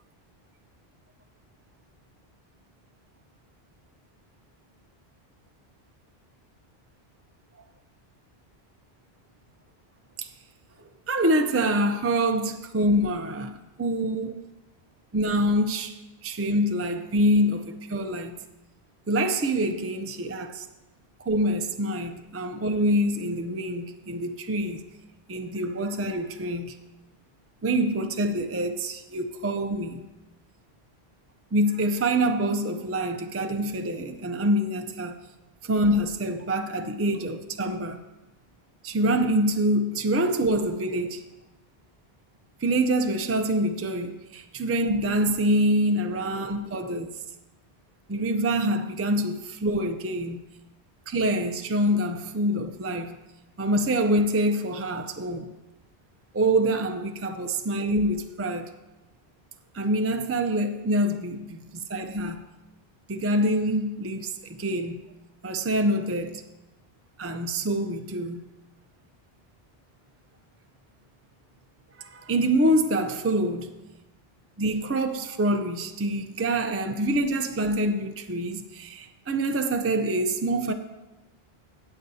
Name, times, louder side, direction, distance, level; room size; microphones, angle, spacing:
voice 1, 11.1-14.5 15.1-18.4 19.1-20.7 21.2-24.8 25.3-26.8 27.6-30.0 31.5-35.2 35.6-38.0 38.8-41.2 42.6-47.1 48.1-50.4 51.1-53.2 53.6-55.5 56.3-58.7 59.7-62.4 63.1-65.0 65.4-66.4 67.2-68.4 72.0-73.8 74.6-80.7, right 1 dB, 20° right, 0.3 m, -26 dB
16.5 x 7.7 x 2.7 m
omnidirectional pair, 1.1 m